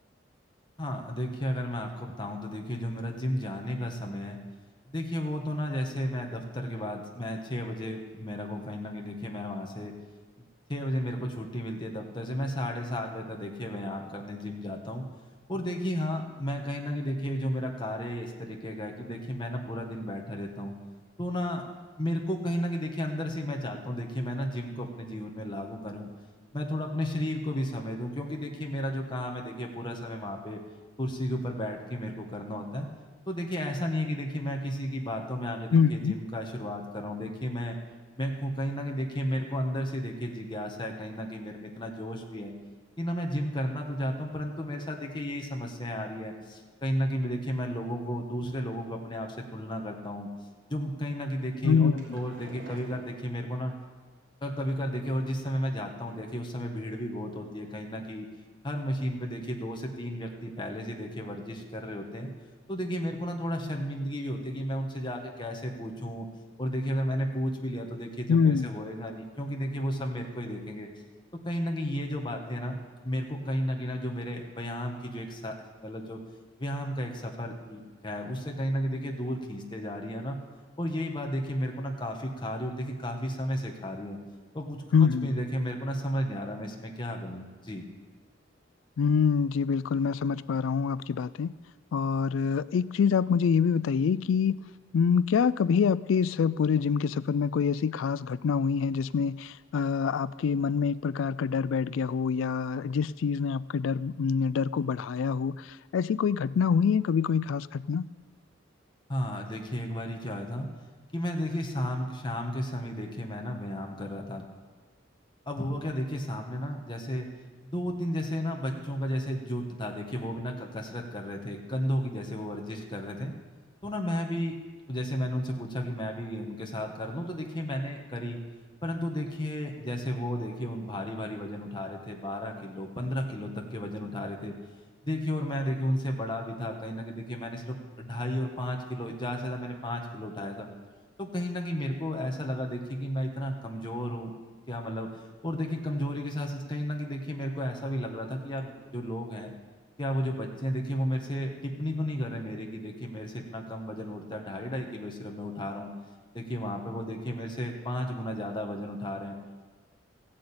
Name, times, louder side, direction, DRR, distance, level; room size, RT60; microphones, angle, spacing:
voice 1, 0.8-4.4 4.9-9.9 10.4-15.1 15.5-20.7 21.2-21.6 22.0-26.1 26.5-30.6 31.0-32.9 33.3-37.8 38.2-42.5 43.0-50.3 50.7-53.7 54.4-58.3 58.6-62.3 62.7-66.3 66.6-70.9 71.4-76.2 76.6-80.4 80.8-84.2 84.5-87.8 109.1-110.7 111.1-114.5 115.5-117.3 117.6-123.3 123.8-124.5 124.9-128.4 128.8-134.5 135.0-140.7 141.2-144.3 144.7-145.1 145.4-149.5 150.0-155.9 156.3-159.4, equal, 25° left, 1 dB, 1.7 m, -33 dB
voice 2, 35.7-36.1 51.6-52.0 68.3-68.7 84.9-85.3 89.0-91.5 91.9-94.6 94.9-108.1, left 6 dB, 85° left, 18 dB, 0.3 m, -25 dB
sound 1, 51.9-53.7 54.7-55.6 56.1-56.5 56.8-56.9 57.2-57.3, right 1 dB, 80° right, 3.0 m, -51 dB
15.0 x 7.6 x 8.8 m, 1.4 s
head